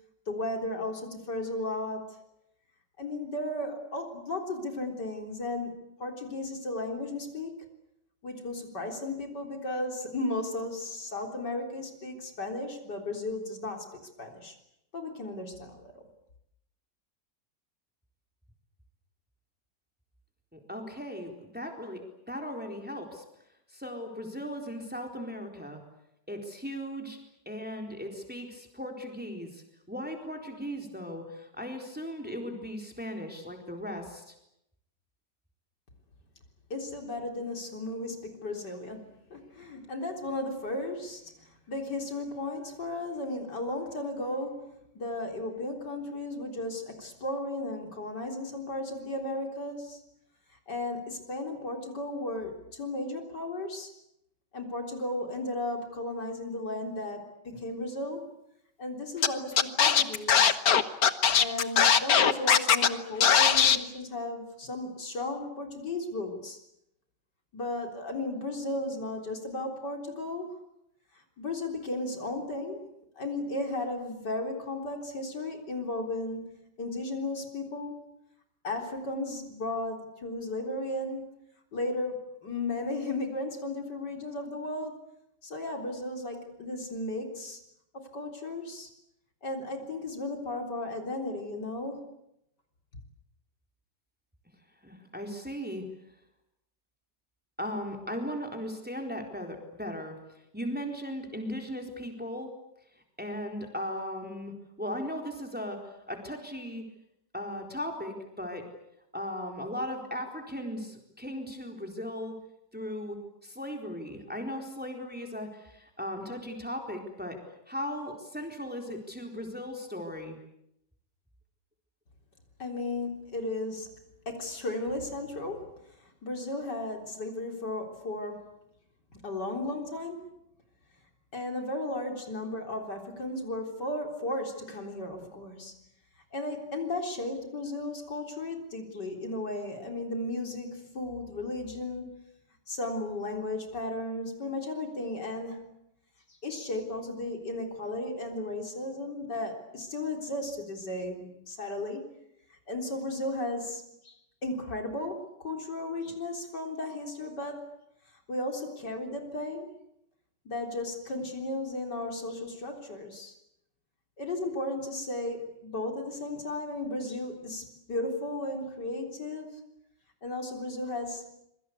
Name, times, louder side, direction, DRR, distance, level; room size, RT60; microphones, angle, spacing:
voice 1, 0.3-2.2 3.0-7.6 8.2-13.8 14.2-14.6 14.9-16.0 36.7-50.0 50.7-53.9 54.5-58.3 58.8-60.6 61.4-66.6 67.5-70.5 71.4-72.9 73.2-78.0 78.6-81.2 81.7-84.9 85.4-87.6 87.9-88.9 89.4-92.1 122.6-123.9 124.3-128.5 129.1-130.3 131.3-135.8 136.3-142.2 142.7-145.8 146.3-152.0 152.5-157.7 158.3-159.7 160.4-163.4 164.2-169.6 170.2-171.3, left 2 dB, 75° left, 3 dB, 4.5 m, -35 dB
voice 2, 20.5-22.0 22.3-23.2 23.7-25.8 26.3-27.2 27.5-34.3 94.8-95.8 97.6-100.2 100.5-102.5 103.2-106.8 107.3-108.7 109.1-112.3 112.7-113.2 113.4-117.4 117.7-120.4, equal, 5° right, 2 dB, 4.1 m, -37 dB
Scratching (performance technique), 59.2-59.3 59.6-62.9 63.2-63.8, left 7 dB, 60° left, 1.7 m, -20 dB
26.5 x 23.0 x 8.3 m, 0.80 s
omnidirectional pair, 1.9 m